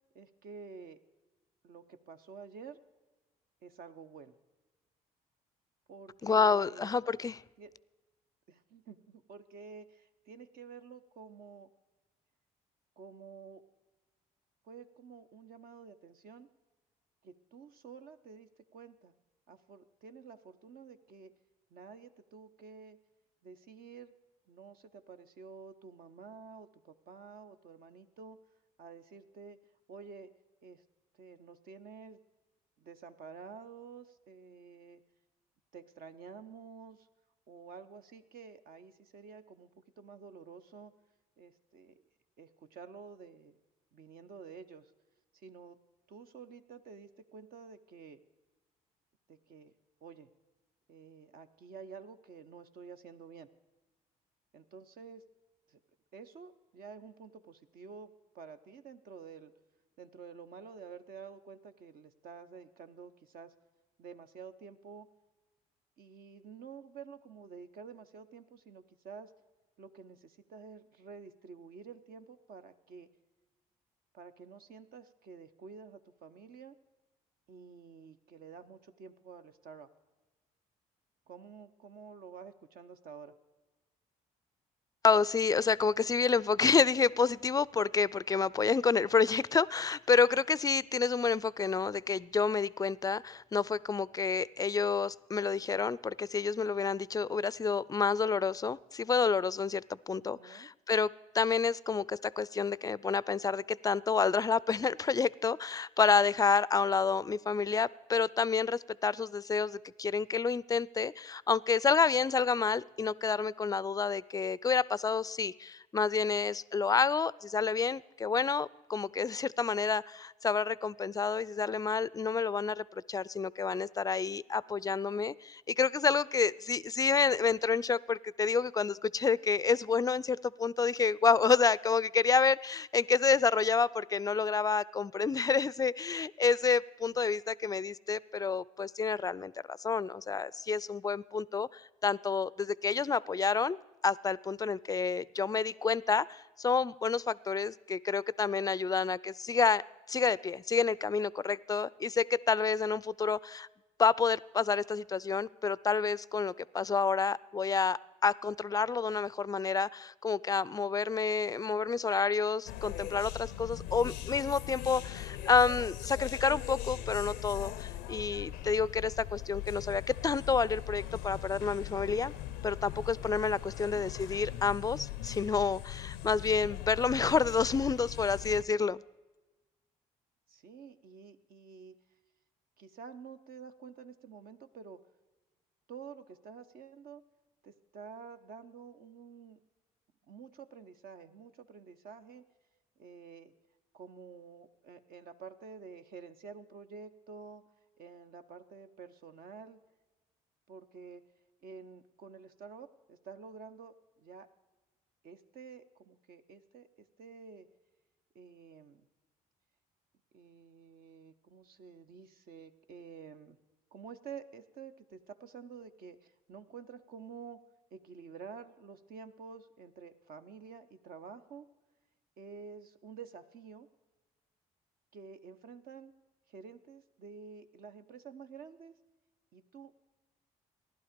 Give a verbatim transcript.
es que lo que pasó ayer es algo bueno. Wow, Porque, ajá, ¿por qué? tie- porque tienes que verlo como, como, fue como un llamado de atención que tú sola te diste cuenta. Afor- tienes la fortuna de que nadie te tuvo que decir, no se te apareció tu mamá o tu papá o tu hermanito a decirte, oye, este, nos tienes desamparados, eh, te extrañamos o algo así, que ahí sí sería como un poquito más doloroso este, escucharlo de, viniendo de ellos, sino tú solita te diste cuenta de que, de que, oye, eh, aquí hay algo que no estoy haciendo bien. Entonces, eso ya es un punto positivo para ti dentro del, dentro de lo malo de haberte dado cuenta que le estás dedicando quizás demasiado tiempo, y no verlo como dedicar demasiado tiempo, sino quizás lo que necesitas es redistribuir el tiempo para que, para que no sientas que descuidas a tu familia y que le das mucho tiempo al startup. ¿Cómo, cómo lo vas escuchando hasta ahora? Guau, sí, o sea, como que sí vi el enfoque, dije: "Positivo, ¿por qué? Porque me apoyan con el proyecto", pero creo que sí tienes un buen enfoque, ¿no? De que yo me di cuenta, no fue como que ellos me lo dijeron, porque si ellos me lo hubieran dicho, hubiera sido más doloroso. Sí fue doloroso en cierto punto, Ujú. pero también es como que esta cuestión de que me pone a pensar de qué tanto valdrá la pena el proyecto para dejar a un lado mi familia, pero también respetar sus deseos de que quieren que lo intente, aunque salga bien, salga mal, y no quedarme con la duda de que, ¿qué hubiera pasado si? Más bien es, lo hago, si sale bien, qué bueno, como que de cierta manera se habrá recompensado, y si sale mal, no me lo van a reprochar, sino que van a estar ahí apoyándome. Y creo que es algo que sí sí me me entró en shock, porque te digo que cuando escuché de que es bueno en cierto punto, dije: "Guau", o sea, como que quería ver en qué se desarrollaba, porque no lograba comprender ese ese punto de vista que me diste, pero, pues, tienes realmente razón. O sea, sí es un buen punto, tanto desde que ellos me apoyaron hasta el punto en el que yo me di cuenta, son buenos factores que creo que también ayudan a que siga siga de pie, siga en el camino correcto, y sé que tal vez en un futuro va a poder pasar esta situación, pero tal vez con lo que pasó ahora voy a a controlarlo de una mejor manera, como que a moverme mover mis horarios, contemplar otras cosas, o mismo tiempo, am, sacrificar un poco, pero no todo. Y te digo que era esta cuestión que no sabía qué tanto valía el proyecto para perderme a mi familia, pero tampoco es ponerme en la cuestión de decidir ambos, sino más bien ver lo mejor de dos mundos, por así decirlo. Sí, y, y quizás no te das cuenta en este momento, pero todo lo que estás haciendo te está dando un, mucho aprendizaje, mucho aprendizaje, eh, como en, en la parte de gerenciar un proyecto, en la parte personal, porque en, con el startup estás logrando ya este, como que este, este, eh, eh, ¿cómo se dice? Em, como este, este que te está pasando de que no encuentras cómo equilibrar los tiempos entre familia y trabajo, es un desafío que enfrentan gerentes de las empresas más grandes, y tú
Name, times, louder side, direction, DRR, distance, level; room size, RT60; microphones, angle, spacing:
voice 1, 0.1-1.0 1.6-2.8 3.6-4.4 5.9-6.9 7.6-7.7 8.5-11.7 13.0-13.6 14.6-16.5 17.2-19.1 19.5-21.3 21.7-23.0 23.4-24.1 24.5-28.4 28.8-29.6 29.9-30.3 30.6-30.8 31.2-32.2 32.8-35.0 35.7-37.1 37.5-39.7 40.0-40.9 41.4-42.0 42.4-43.6 43.9-44.9 45.4-45.8 46.1-48.2 49.3-49.7 50.0-50.3 50.9-53.5 54.5-55.2 55.7-55.8 56.1-59.5 60.0-63.5 64.0-65.1 66.0-69.3 69.8-73.1 74.1-76.8 77.5-79.9 81.3-83.3 88.7-88.8 100.1-100.7 173.6-174.0 180.5-181.9 182.8-185.0 185.9-187.2 187.6-189.6 190.3-192.4 193.0-193.5 193.9-197.6 198.0-199.8 200.7-201.2 201.6-204.5 205.2-207.7 208.3-209.0 210.3-213.6 213.9-217.6 217.9-221.7 222.4-223.9 225.1-226.1 226.5-228.9 229.5-229.9, right 6 dB, 65° right, 9 dB, 0.8 m, -50 dB
voice 2, 6.2-7.4 85.0-143.8 144.0-149.8 150.1-153.7 154.0-172.3 172.6-179.0, left 5 dB, 25° left, 21 dB, 0.3 m, -29 dB
sound 1, 162.7-178.6, left 13 dB, 85° left, 0.5 m, -40 dB
15.5 x 11.5 x 5.1 m, 1.2 s
supercardioid pair, 65°, 16 cm